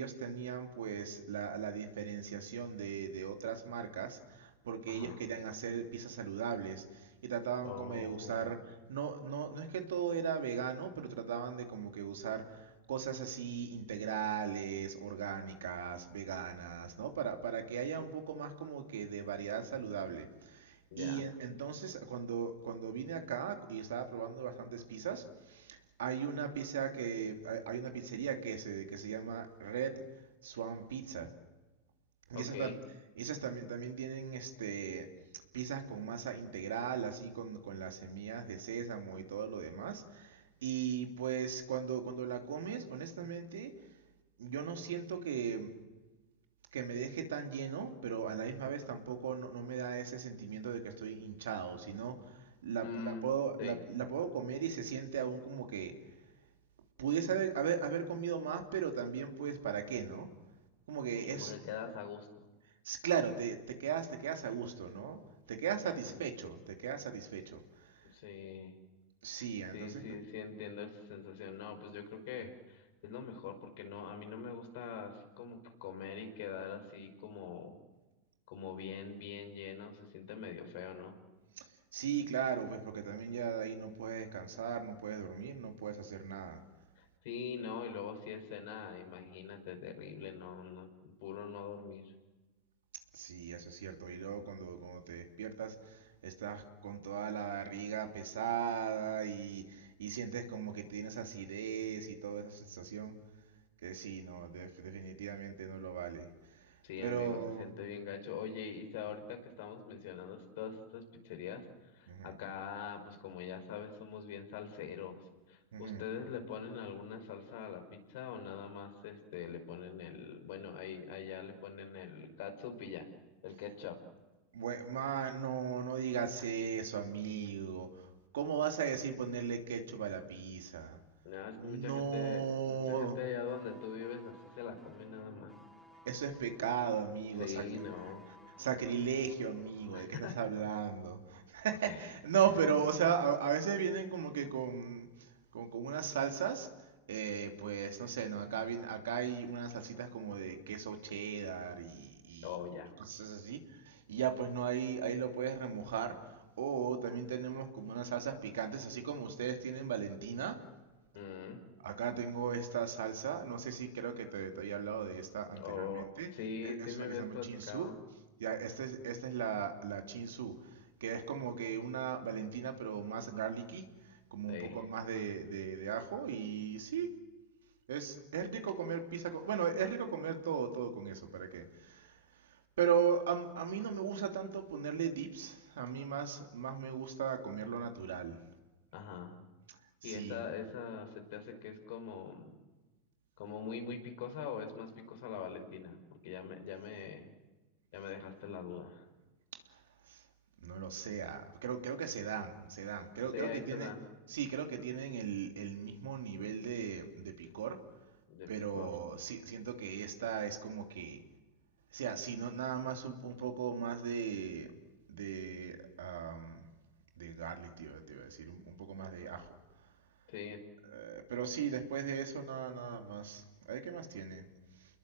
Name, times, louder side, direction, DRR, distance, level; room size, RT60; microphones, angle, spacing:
voice 1, 0.0-30.0 30.4-31.3 32.3-32.7 33.2-35.1 35.5-43.7 44.4-45.7 46.7-55.9 57.0-60.3 60.9-61.5 62.8-65.2 65.5-68.1 69.2-70.0 81.6-81.7 81.9-86.6 93.1-103.1 103.8-106.3 107.0-107.7 112.1-112.3 115.7-116.0 124.5-128.1 128.3-131.0 131.6-133.2 136.0-137.6 138.6-146.7 147.1-152.6 153.1-160.5 161.8-166.3 166.6-167.9 168.4-177.1 177.9-182.2 182.8-188.4 190.0-190.4 200.1-200.2 200.6-203.9 204.3-207.8 208.5-211.2 211.9-214.7 215.1-216.7 217.2-219.5 220.9-223.4 223.7-224.4, right 8 dB, 80° right, 4 dB, 3.1 m, -37 dB
voice 2, 4.9-5.2 7.6-8.6 20.9-21.2 32.3-32.7 52.8-53.3 53.6-53.8 61.3-62.5 66.1-66.3 68.1-68.8 69.4-69.5 69.7-77.8 78.5-81.2 87.0-92.1 106.8-111.7 111.9-115.2 115.5-123.1 123.4-124.0 131.2-135.6 137.4-138.2 139.9-140.4 141.9-142.0 152.4-153.0 161.1-161.6 165.5-168.0 174.5-174.8 188.9-189.4 190.0-192.6 193.4-197.3 197.9-199.0 203.3-204.0 208.3-208.9 220.3-220.6, left 7 dB, 70° left, 6 dB, 5.4 m, -43 dB
sound 1, 133.5-140.2 140.4-140.6, left 1 dB, 5° left, 4.1 m, -57 dB
30.0 x 21.5 x 7.8 m, 1.2 s
hypercardioid pair, 105°, 0 cm